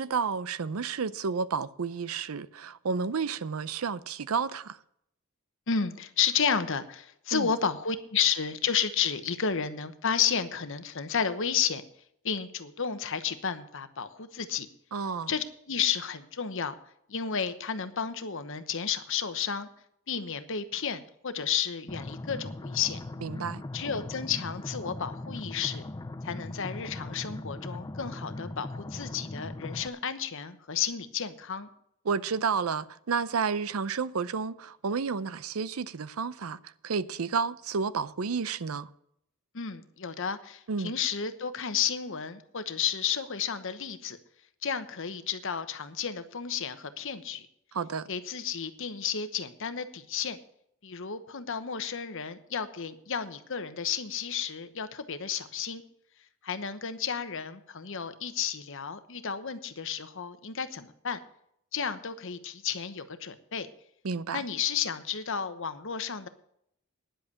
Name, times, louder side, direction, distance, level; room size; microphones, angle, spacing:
voice 1, 0.0-4.8 7.3-7.5 14.9-15.3 23.2-23.6 32.0-38.9 40.7-41.0 47.7-48.1 64.0-64.4, right 5 dB, 80° right, 0.6 m, -31 dB
voice 2, 5.7-11.8 12.2-14.7 15.3-16.7 17.1-19.7 20.1-23.0 23.7-25.8 26.2-31.7 39.5-44.2 44.6-47.5 48.1-50.4 50.8-55.8 56.4-61.2 61.7-63.7 64.3-66.3, left 7 dB, 65° left, 1.0 m, -32 dB
sound 1, 21.9-29.9, left 2 dB, 20° left, 0.5 m, -39 dB
10.0 x 7.8 x 8.4 m
head